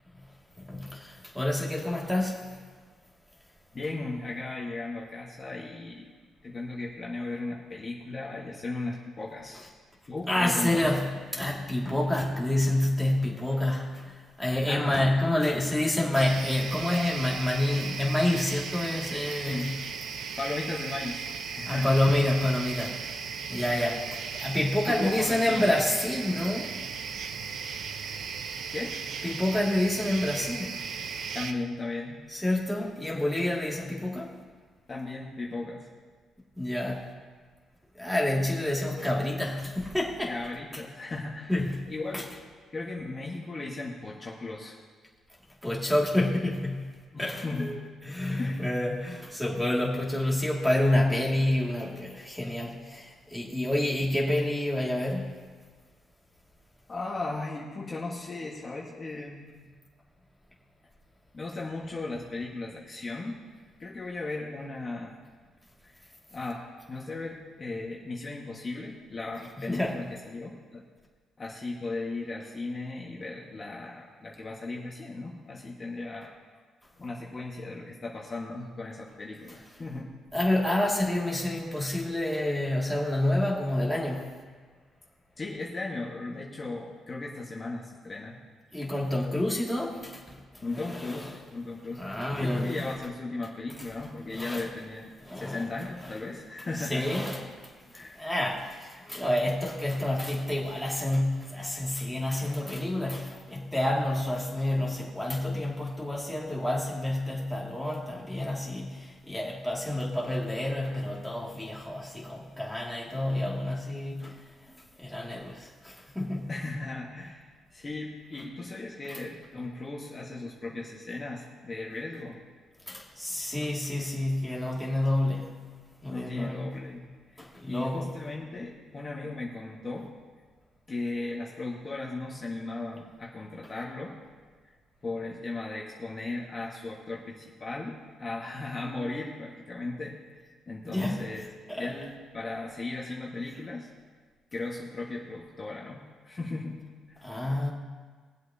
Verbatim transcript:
Hola Ezequiel, ¿cómo estás? Bien, acá llegando a casa y te cuento que planeo ver una película y hacerme unas pipocas. ¿Tú Ah, qué serio. piensas? Ah, pipocas, ¿qué dicen ustedes pipocas? Eh, es Ah, ma- ¿cómo le, se dice? Ma- eh, ¿cómo es? Ma- maní- es maíz, ¿cierto? Es eh, sí, palomitas de maíz. ah, palomita, palomita. Ya, ya. A ¿Tú pipocas le cómo dicen en las...? Brasil, ¿no? ¿Qué? Pipocas le dicen en Brasil, También, también, ¿cierto? ¿Y en Bolivia le dicen pipoca? también pipocas. Ya. Ah, en Chile le decimos cabrita. Cabritas. Igual, creo que en México le dicen pochoclos. Pochoclo. Eh, Se fueron los pochoclos para ver una peli, una- genial. Y, y oye, ¿y qué peli vaya a ver? Ay, pucha, no sé, ¿sabes? Eh, me gustan mucho las películas de acción. Creo que voy a ver una... Ah, me gustaría ver eh, Misión Imposible, la penúltima que salió. Así poder ir al cine y ver la, la que va a salir recién, ¿no? Así tendría una secuencia de lo que está pasando con esa película. Ah, pero- ah, va a salir Misión Imposible, o sea, una nueva como del año. Sí, este año, de hecho, creo que esta semana se estrena. ¿Y con Tom Cruise y todo? Con Tom Cruise, con Tom Cruise. Ah, Yo creo que ya va a ser su última película, ¿no? Porque ya debe tener sesenta años, tal vez. sí. Ah, no, estos, que estos artistas igual hacen, hacen, siguen haciendo películas. Este Arnold Schwarzenegger no sé cuánto tiempo estuvo haciendo, igual Sylvester Stallone también así, y eh, haciendo el papel de héroes, pero todos viejos así con cana y todo, y aún así eran héroes. Sí, y tú sabías que Tom Cruise hace sus propias escenas de riesgo. Sí, sí, sí, que no tiene doble. No No tiene tiene doble. doble. Y Loco. justamente un amigo me contó que las productoras no se animaban a contratarlo por el tema de exponer a su actor principal a, a morir prácticamente. Ya. Entonces, él, para seguir haciendo películas, creó su propia productora, ¿no? Ah.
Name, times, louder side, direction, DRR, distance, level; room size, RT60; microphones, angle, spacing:
voice 1, 0.6-2.5 10.3-19.8 21.7-23.0 23.5-26.7 29.2-30.7 32.3-34.3 36.6-37.0 38.0-40.3 41.5-42.2 45.6-47.8 48.1-55.4 69.6-70.0 80.3-84.3 88.7-91.3 92.0-92.8 94.3-94.6 95.2-95.7 96.0-96.1 96.8-97.7 98.1-114.3 115.0-116.6 119.1-119.2 122.9-125.6 126.0-126.8 127.4-128.2 140.8-141.2 141.7-141.9 147.2-147.7, left 1 dB, ahead, -2 dB, 2.3 m, -28 dB
voice 2, 3.7-6.1 6.4-9.7 10.1-10.8 14.7-15.1 19.5-19.8 20.4-21.9 24.9-25.8 28.7-29.0 31.3-32.2 34.9-35.9 40.3-42.3 42.7-44.8 47.1-47.7 48.4-48.6 56.9-59.5 61.3-63.4 63.8-65.2 65.8-66.0 66.3-70.8 71.4-76.3 77.0-80.1 85.4-88.4 90.6-97.1 97.9-98.3 116.5-122.4 126.1-130.1 130.9-134.2 135.0-143.9 144.5-147.2, left 2 dB, 30° left, -3 dB, 1.5 m, -37 dB
sound 1, 16.1-31.5, right 6 dB, 75° right, 0.7 m, -37 dB
22.0 x 7.9 x 2.8 m, 1.5 s
cardioid pair, 90°, 0 cm